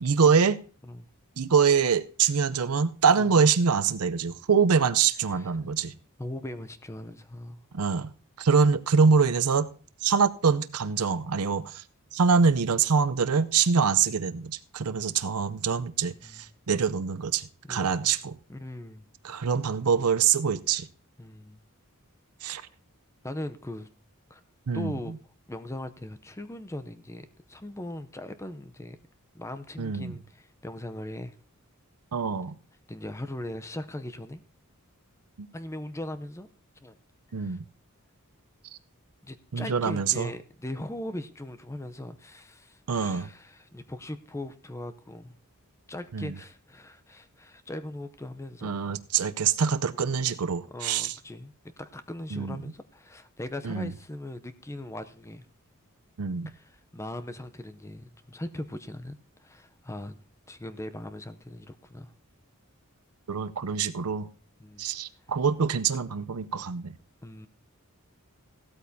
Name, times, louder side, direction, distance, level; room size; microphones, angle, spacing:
voice 1, 0.0-0.5 1.4-5.9 7.7-8.1 8.4-9.7 10.0-11.8 12.1-18.4 19.2-20.9 22.4-22.6 24.7-24.9 29.8-30.2 32.1-32.5 35.4-35.5 37.3-37.6 39.5-40.3 42.9-43.3 46.1-46.4 48.6-51.1 52.3-52.6 53.6-53.9 56.2-56.5 63.3-64.3 64.8-66.9, right 6 dB, 80° right, 0.6 m, -24 dB
voice 2, 6.2-7.6 14.9-15.2 16.2-16.5 17.7-18.1 18.5-19.0 21.2-21.6 22.5-22.7 23.2-23.9 24.3-24.4 24.7-25.1 25.5-29.0 29.3-31.4 32.9-34.4 35.5-36.5 36.8-37.0 37.4-37.6 39.2-45.4 45.9-48.7 50.7-55.4 56.5-60.2 60.5-62.1 64.6-64.9 67.2-67.5, left 1 dB, 15° left, 0.6 m, -39 dB
16.5 x 13.0 x 2.7 m
head